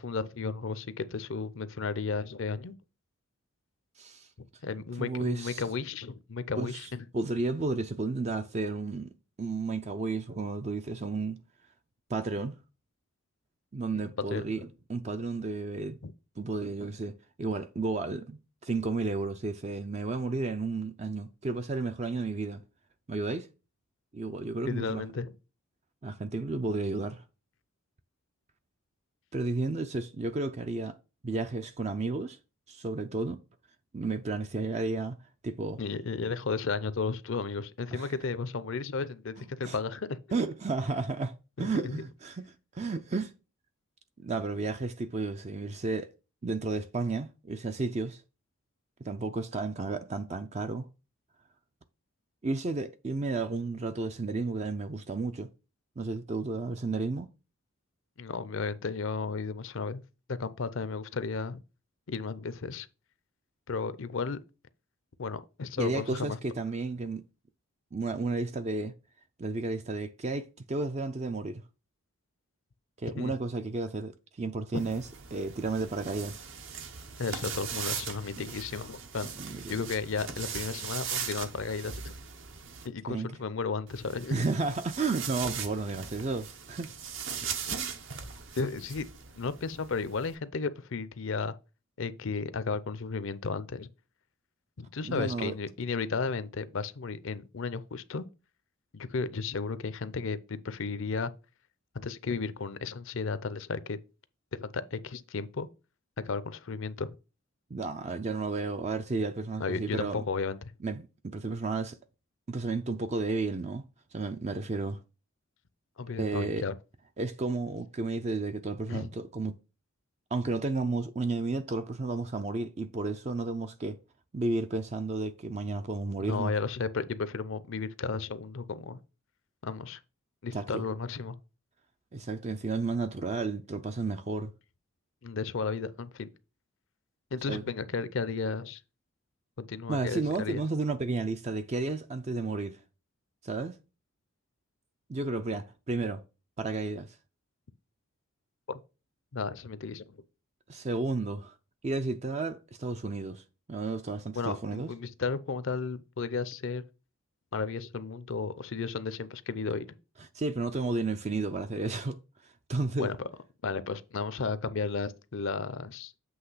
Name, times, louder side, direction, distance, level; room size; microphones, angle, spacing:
voice 1, 0.0-2.7 4.6-7.1 14.3-14.7 16.0-16.1 24.4-25.3 35.8-40.2 41.6-42.0 58.2-60.0 60.3-61.6 62.1-62.9 63.7-64.4 65.2-66.4 73.2-73.4 74.7-74.8 77.2-79.3 79.7-82.1 82.8-84.4 87.4-87.7 88.5-89.0 89.4-91.6 92.0-93.9 94.8-98.3 98.9-101.3 101.9-104.0 104.5-105.7 106.2-107.1 109.6-110.7 116.0-116.7 118.9-119.1 126.3-129.0 129.6-130.0 130.4-131.4 135.2-136.3 137.3-138.8 139.6-140.6 148.7-148.8 149.3-150.2 154.4-156.8 157.5-159.9 163.0-163.2 163.6-166.1, left 4 dB, 60° left, 0.5 m, -34 dB
voice 2, 4.0-4.3 5.0-5.6 6.6-9.1 9.4-11.4 12.1-12.6 13.7-16.0 16.4-22.6 23.1-23.5 24.1-25.0 26.0-27.2 29.3-31.0 31.2-32.4 32.7-33.4 33.9-35.2 35.4-35.8 37.9-38.1 39.6-39.7 40.3-41.3 41.6-43.3 44.2-46.1 46.4-48.2 49.0-50.9 52.4-55.5 56.0-57.3 65.8-67.2 67.9-68.9 69.4-71.6 73.0-76.4 79.4-79.8 83.1-83.3 84.3-86.9 87.7-88.0 95.0-95.5 107.7-110.2 110.8-112.0 112.5-113.8 114.1-115.0 116.2-116.6 117.2-119.6 120.3-124.0 124.3-126.5 130.5-130.8 132.1-134.5 137.5-137.6 139.9-142.8 143.4-143.8 145.1-146.2 146.6-147.2 150.7-151.5 151.8-153.4 153.7-154.9 160.3-162.2 162.7-163.1, right 3 dB, 30° right, 0.4 m, -32 dB
sound 1, 74.8-82.9 83.9-90.3, right 7 dB, 60° right, 0.8 m, -40 dB
7.9 x 3.2 x 5.5 m
head